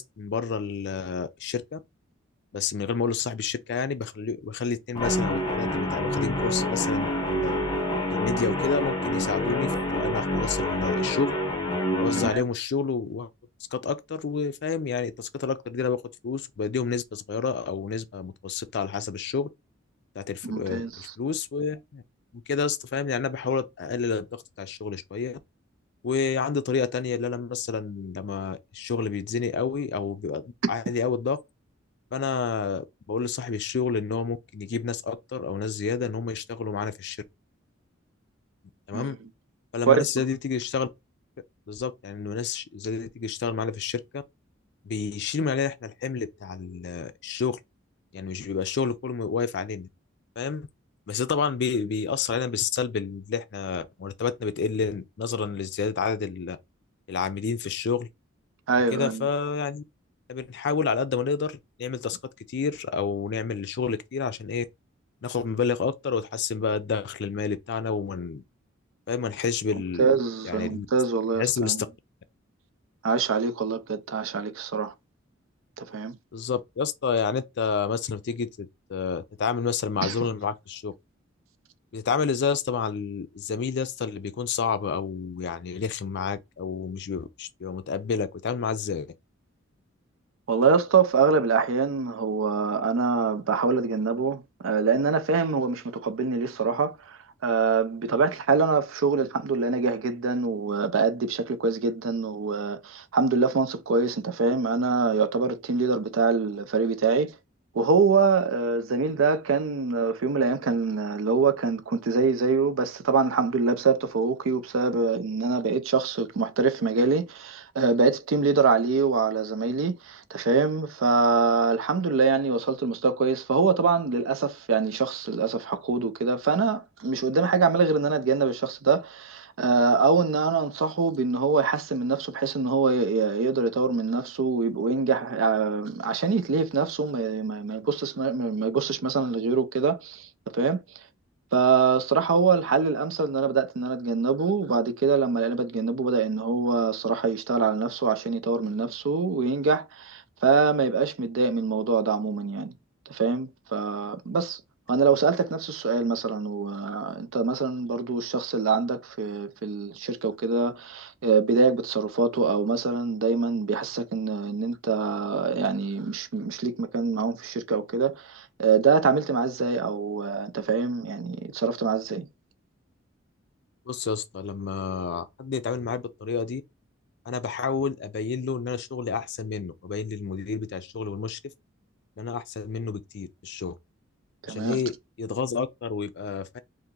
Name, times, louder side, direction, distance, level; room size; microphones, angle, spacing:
voice 1, 0.0-1.8 2.5-7.6 8.1-11.3 12.0-13.3 13.7-19.5 20.2-22.0 22.5-25.4 26.0-31.4 32.1-37.2 38.9-39.2 39.7-40.9 41.7-44.2 44.8-47.6 48.1-49.9 50.4-50.7 51.1-56.6 57.1-58.1 58.9-59.8 60.3-62.2 62.5-64.6 65.2-68.4 69.1-70.2 70.4-70.9 71.4-71.8 76.3-80.9 81.9-89.1 155.0-155.2 173.9-176.6 177.3-181.4 182.2-183.8 184.4-184.9 185.2-186.6, left 6 dB, 60° left, 0.4 m, -29 dB
Guitar, 4.9-12.4, equal, 25° left, 0.9 m, -27 dB
voice 2, 20.5-20.9 38.9-39.2 39.9-40.1 58.7-59.2 70.0-71.8 73.0-74.9 75.8-76.2 80.0-80.1 90.5-107.3 107.7-140.3 140.5-140.8 141.5-152.7 153.1-154.6 154.9-172.3 184.5-184.8, right 5 dB, 85° right, 0.5 m, -24 dB
2.8 x 2.6 x 3.6 m
head